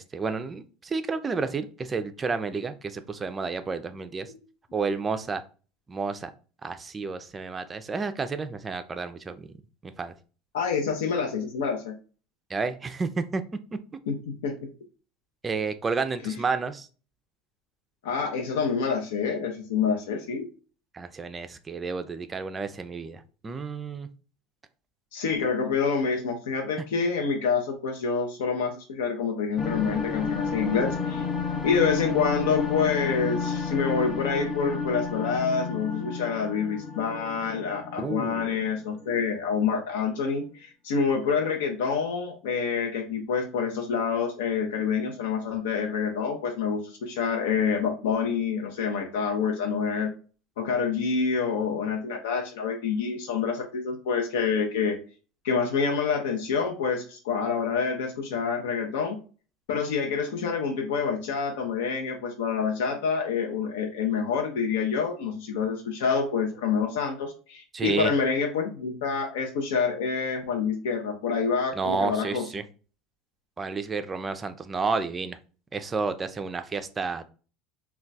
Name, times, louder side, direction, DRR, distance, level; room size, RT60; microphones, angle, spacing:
voice 1, 0.0-4.3 4.7-5.4 5.9-6.3 6.6-9.5 9.8-10.1 12.5-13.4 15.4-16.9 20.9-24.1 38.0-38.5 67.7-68.1 71.7-72.6 73.6-75.4 75.7-77.3, right 4 dB, 20° right, 10 dB, 0.3 m, -31 dB
voice 2, 10.5-11.9 14.1-14.7 16.2-16.3 18.0-20.5 25.1-31.3 31.6-50.1 50.6-55.0 55.4-59.2 59.7-72.4, left 5 dB, 90° left, 2 dB, 0.5 m, -27 dB
sound 1, 29.6-38.9, left 5 dB, 30° left, 0.8 m, -31 dB
2.2 x 2.2 x 3.9 m, 0.37 s
supercardioid pair, 115°, 0 cm